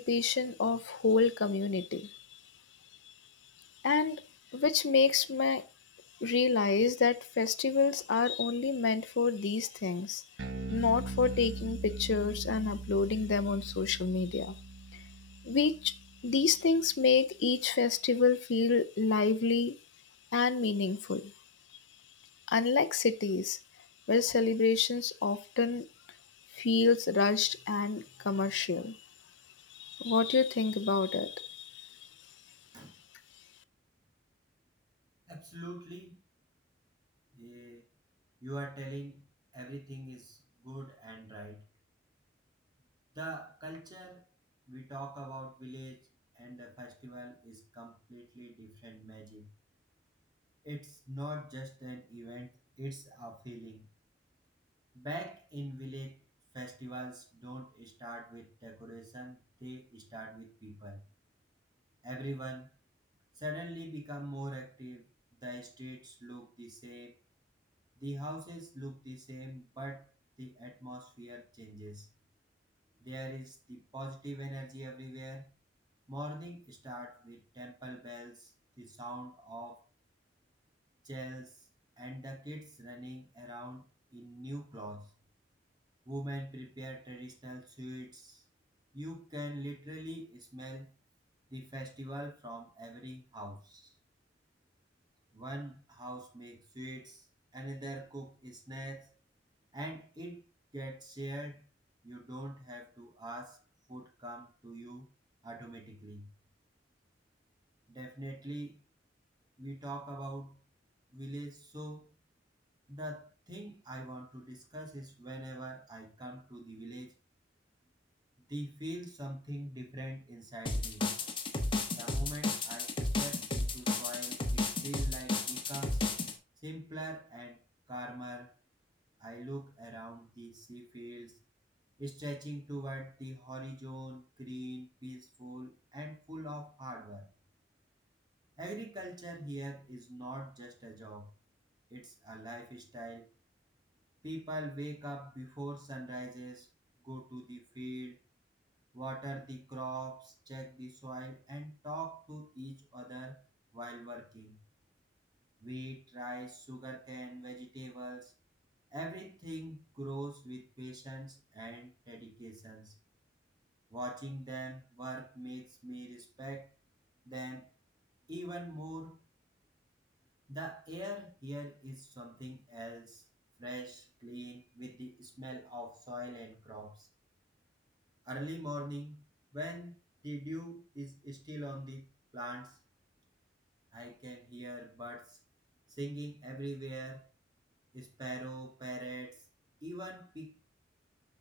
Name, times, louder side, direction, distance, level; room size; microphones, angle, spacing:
voice 1, 0.0-2.2 3.8-4.2 4.5-5.6 6.2-10.2 10.7-14.5 15.4-15.9 16.2-19.7 20.3-21.3 22.5-23.6 24.1-25.8 26.5-29.0 29.8-31.9, left 5 dB, 75° left, 0.6 m, -28 dB
Bass guitar, 10.4-16.8, right 3 dB, 90° right, 0.9 m, -41 dB
voice 2, 35.3-36.2 37.3-37.8 38.4-39.3 39.5-41.6 43.1-44.2 44.7-46.1 46.3-49.5 50.6-52.5 52.8-53.8 54.9-56.2 56.5-61.0 62.0-62.7 63.4-65.1 65.3-67.2 68.0-70.1 70.4-72.1 73.0-75.5 76.1-79.8 81.0-81.6 82.0-83.9 84.1-85.1 86.1-88.4 88.9-90.9 91.5-93.9 95.3-97.2 97.5-99.1 99.7-100.4 100.7-101.6 102.0-103.6 103.9-105.1 105.4-106.3 107.9-108.8 109.6-110.6 111.1-112.1 112.9-117.1 118.5-121.1 121.9-126.0 126.6-127.6 127.9-128.5 129.2-131.4 132.0-137.3 138.6-141.3 141.9-143.3 144.2-146.7 147.0-148.2 148.9-153.4 153.7-154.6 155.6-158.3 158.9-162.9 163.9-166.7 167.2-167.7 168.3-169.2 170.5-173.2 173.6-177.1 178.3-179.2 179.5-180.0 180.2-182.8 183.9-185.4 185.9-187.3 187.9-189.4 189.8-190.6, right 1 dB, 25° right, 2.4 m, -44 dB
sound 1, 120.7-126.3, left 2 dB, 30° left, 1.3 m, -33 dB
8.0 x 5.8 x 3.8 m
head